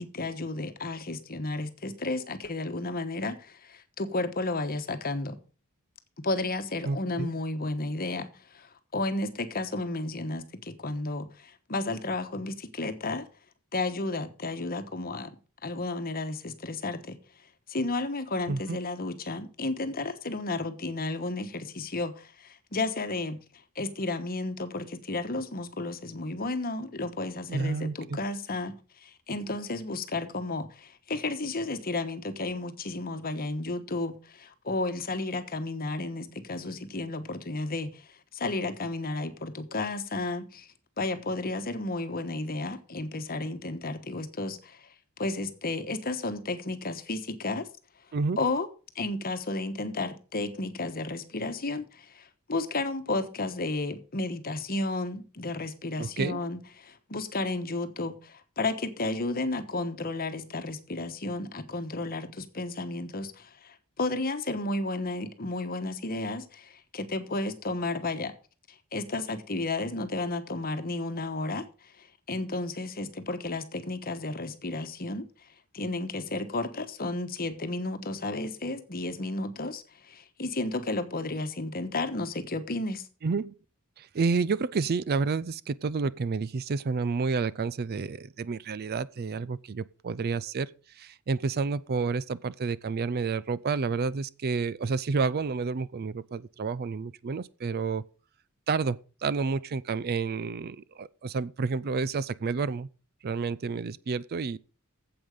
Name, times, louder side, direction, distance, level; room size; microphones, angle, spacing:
voice 1, 0.0-5.4 6.2-13.3 13.7-15.3 15.6-17.2 17.7-23.4 23.7-40.7 41.0-44.9 45.2-47.7 48.4-48.7 48.9-68.3 68.9-75.2 75.7-83.1, left 2 dB, 40° left, 1.2 m, -32 dB
voice 2, 6.8-7.3 18.5-18.8 27.5-28.2 48.1-48.4 56.0-56.4 83.2-83.5 84.0-98.0 98.7-102.9 103.2-104.6, right 4 dB, 45° right, 0.4 m, -30 dB
8.8 x 7.9 x 6.6 m
head